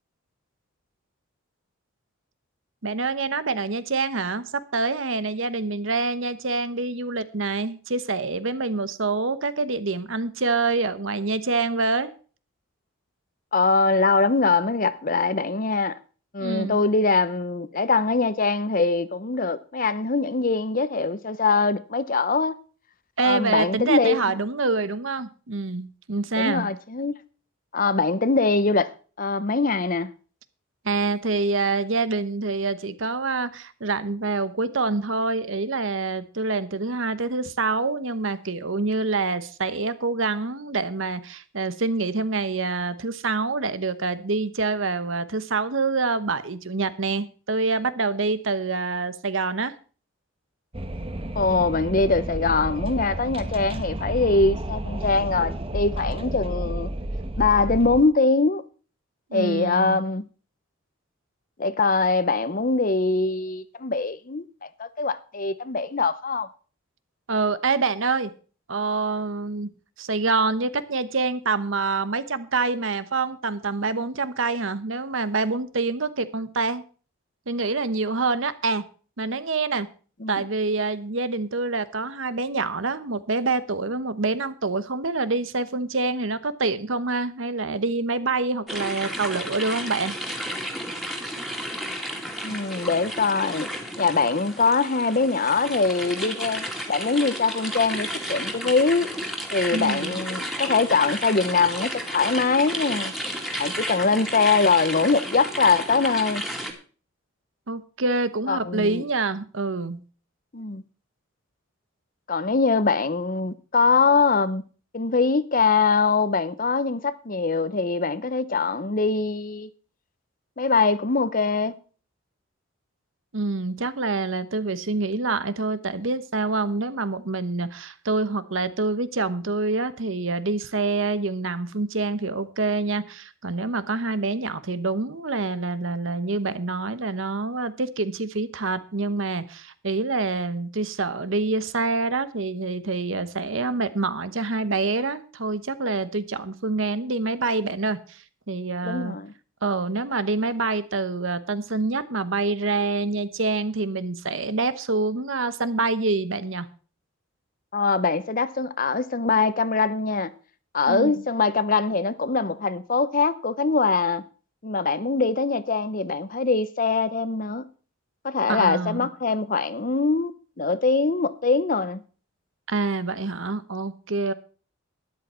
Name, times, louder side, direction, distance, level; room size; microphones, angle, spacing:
voice 1, 2.8-12.1 16.4-16.8 23.2-26.7 30.8-49.7 59.3-60.0 67.3-68.3 68.7-69.7 70.0-76.8 77.5-78.8 79.2-79.9 80.3-90.1 99.7-100.2 107.7-110.0 123.3-149.2 149.6-156.7 160.9-161.1 168.5-169.1 172.7-174.3, right 3 dB, 75° right, 1.1 m, -26 dB
voice 2, 13.5-16.0 16.3-22.5 23.2-24.2 26.3-27.2 27.7-28.9 29.2-30.1 51.4-56.9 57.4-58.6 59.3-60.3 61.6-66.5 80.2-80.4 92.4-93.7 94.0-99.1 99.5-103.1 103.6-106.4 108.5-109.0 110.5-110.8 112.3-114.6 114.9-119.7 120.6-121.8 148.8-149.3 157.7-160.3 160.7-164.2 164.6-167.6 168.2-170.3 170.6-172.0, left 4 dB, 40° left, 0.8 m, -22 dB
Wind, 50.7-58.0, right 1 dB, 30° right, 1.1 m, -31 dB
sound 1, 88.7-106.7, equal, ahead, 2.3 m, -32 dB
13.0 x 11.0 x 4.4 m
head